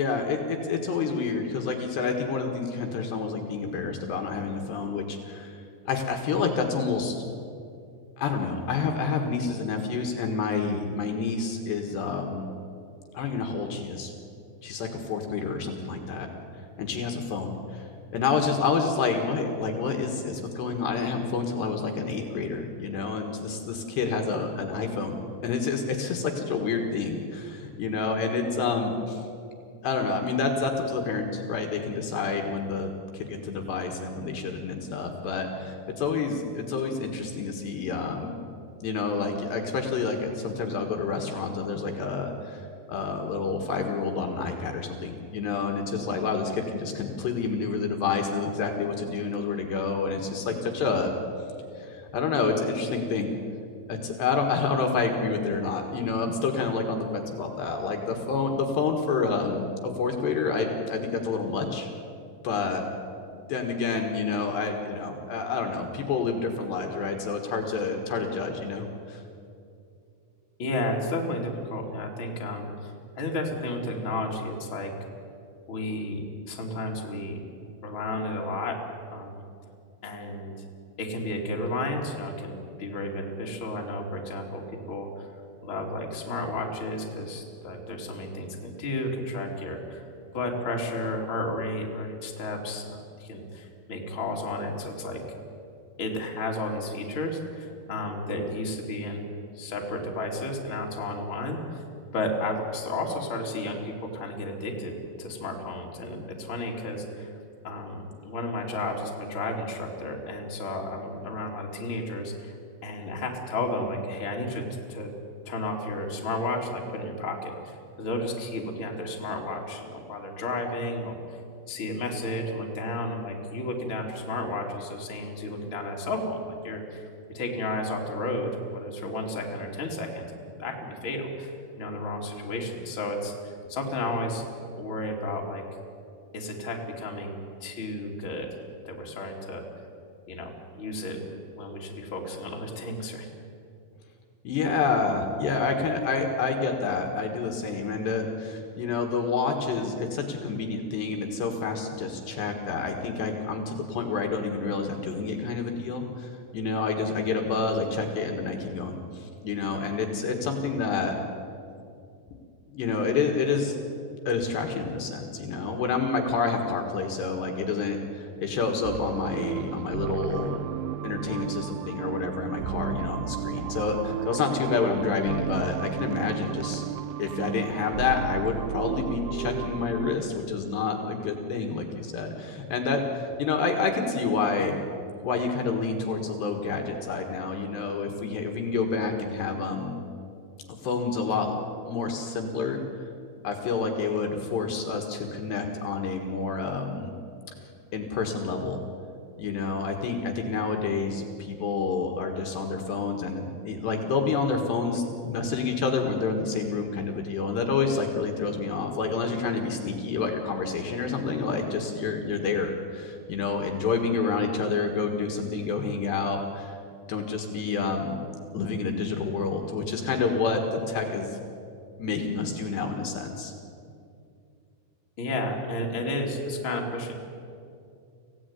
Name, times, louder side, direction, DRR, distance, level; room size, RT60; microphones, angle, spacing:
voice 1, 0.0-5.6 5.8-7.2 8.2-12.5 13.1-14.1 14.6-16.3 16.8-17.9 18.1-29.3 29.8-38.4 38.8-42.6 42.9-51.1 51.8-53.3 53.9-61.9 62.4-62.8 63.5-69.2 144.4-161.2 162.7-163.8 164.3-170.6 171.0-176.8 177.2-184.8 185.2-190.0 190.8-191.5 191.8-192.8 193.4-197.1 197.9-198.8 199.4-216.8 217.1-218.2 218.5-221.4 222.0-223.5, left 5 dB, 65° left, 4 dB, 3.5 m, -28 dB
voice 2, 70.6-74.9 75.7-77.4 77.8-78.8 79.1-79.5 80.0-80.6 81.0-85.3 85.6-95.2 96.0-99.2 99.5-101.8 102.1-107.3 107.6-112.5 112.8-115.1 115.4-121.4 121.7-127.1 127.3-130.3 130.6-131.5 131.8-134.4 134.8-135.6 136.3-138.6 138.8-139.6 140.3-141.2 141.5-143.3 225.2-227.1, left 2 dB, 35° left, 0 dB, 2.6 m, -32 dB
sound 1, 168.8-180.2, right 9 dB, 80° right, 3.1 m, -33 dB
25.5 x 16.0 x 9.6 m, 2.5 s
omnidirectional pair, 5.6 m